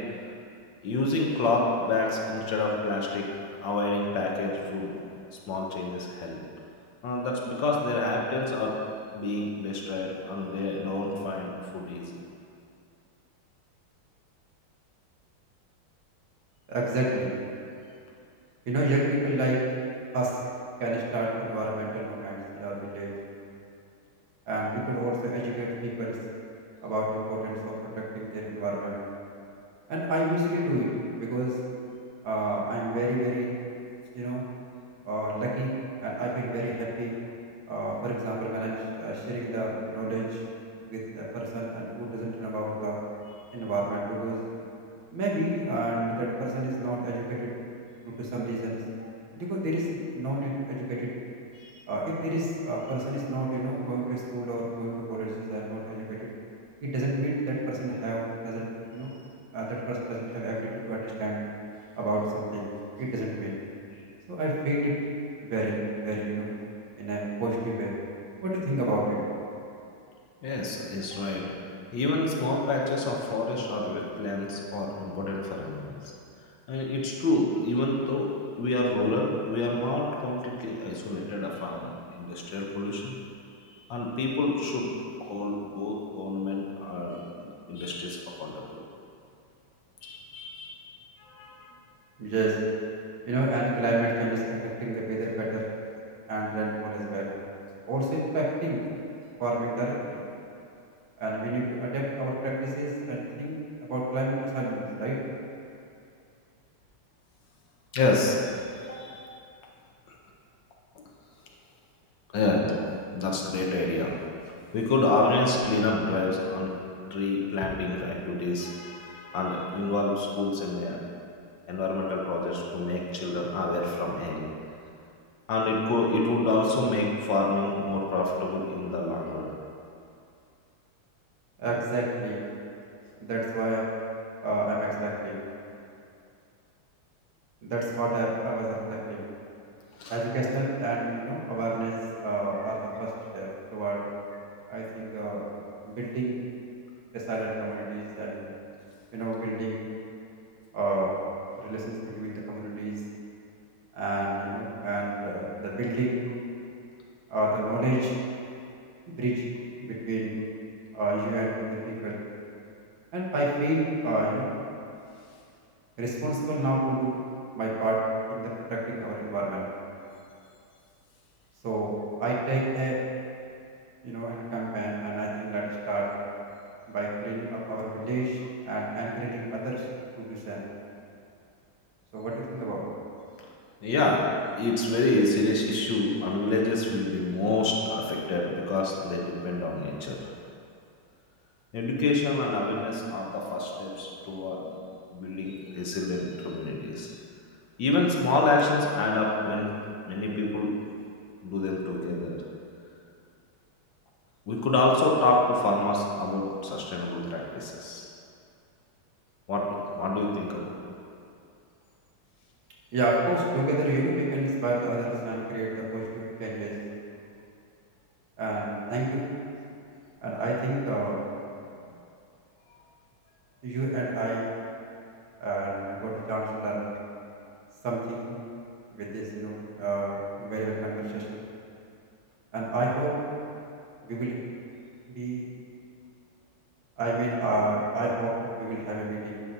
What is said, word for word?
Using cloth bags instead of plastic, avoiding packaged food, small changes help. Uh, that's because their habits are being destroyed and they don't find food easy. Exactly. You know, young people like us can start environmental movements in our village, and we could also educate people about importance of protecting their environment. And I usually do it because uh, I'm very, very, you know, uh, lucky, and I feel very happy. Uh, for example, when I'm uh, sharing the knowledge with a person and who doesn't know about the environment, because maybe and that person is not educated due to some reasons, because there is no need to educate it. Uh, if there is a person is not you know going to school or going to colleges and not educated, it doesn't mean that person have doesn't you know uh, that person doesn't have ability to understand about something. It doesn't mean. So I feel it very very you know in a positive way. What do you think about it? Yes, it's right. Even small patches of forest or wetlands are important for animals. And it's true, even though we are rural, we are not completely isolated from industrial pollution, and people should hold both government and industries accountable. Yes, you know, and climate change is affecting the weather better and rainfall as well. Also impacting farming directly. And we need to adapt our practices and think about climate science, right? Yes, yeah, that's a great idea. We could organize cleanup drives on tree planting activities and involve schools in their environmental projects to make children aware from young. And it could, it would also make farming more profitable in the long run. Exactly. That's why uh, I'm expecting. That's what I, I was expecting. Educational and you know awareness uh, are the first step toward, I think, uh, building the silent communities and you know building uh, relations between the communities and you know and uh, the building uh, the knowledge bridge between uh, you and the people. And I feel uh, you know responsible now to do my part in the protecting our environment. So I take a you know a campaign, and I think let's start by cleaning up our village and encouraging others to do same. So what do you think about? Yeah, it's very serious issue and villages will be most affected because they depend on nature. Education and awareness are the first steps toward building resilient communities. Even small actions add up when many people do them together. We could also talk to farmers about sustainable practices. What, what do you think? Yeah, of course, together you know, we can inspire the others and create the positive changes. And thank you. And I think uh, you and I uh, got a chance to learn something with this, you know, uh, very well conversation. And I hope we will be, I mean, uh, I hope we will have a meeting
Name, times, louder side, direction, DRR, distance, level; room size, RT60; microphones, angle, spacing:
voice 1, 0.8-3.3 3.6-5.0 5.5-6.4 7.0-8.8 9.1-12.2 51.5-51.8 70.4-71.5 71.9-76.0 76.7-83.1 83.7-84.9 85.3-88.9 90.0-90.7 91.3-91.7 107.9-109.3 110.1-110.2 112.3-112.7 113.1-114.2 114.7-116.7 117.1-121.0 121.7-124.5 125.5-129.6 140.0-140.1 183.8-184.3 184.6-190.3 191.7-194.7 195.1-197.1 197.8-199.7 200.1-200.7 201.4-202.4 204.5-208.1 209.5-210.7, left 2 dB, 65° left, -1 dB, 1.4 m, -28 dB
voice 2, 16.7-17.3 18.7-19.6 20.1-20.4 20.8-23.1 24.5-26.2 26.8-27.9 28.1-29.0 29.9-30.9 31.2-31.6 32.2-33.5 34.1-34.4 35.1-37.1 37.7-40.4 40.9-43.0 43.5-44.6 45.1-47.5 48.0-48.8 49.4-49.9 50.1-51.1 51.9-56.3 56.8-59.1 59.5-61.4 62.0-62.7 63.0-63.6 64.3-64.9 65.4-66.5 67.0-67.9 68.4-69.2 92.2-92.6 93.3-94.4 94.8-95.6 96.3-97.3 97.9-98.8 99.4-100.2 101.2-105.2 131.6-132.4 133.2-133.8 134.4-135.4 137.6-139.3 140.1-144.0 144.7-145.5 145.8-146.4 147.1-148.5 149.1-149.8 150.7-151.1 151.6-153.0 154.0-156.2 157.3-158.2 159.1-159.5 159.8-160.3 160.9-162.2 163.1-164.5 166.0-167.2 167.6-168.0 168.3-169.7 171.6-171.9 172.2-173.0 174.0-176.0 176.9-179.8 180.2-180.7 182.1-182.8 212.9-216.7 218.4-219.3 220.2-221.2 223.6-224.5 225.4-226.9 227.8-228.4 228.9-231.4 232.5-233.1 234.0-234.3 235.1-235.5 237.0-239.3, right 2 dB, 65° right, -4 dB, 1.8 m, -30 dB
10.5 x 5.6 x 2.7 m, 2.5 s
omnidirectional pair, 2.4 m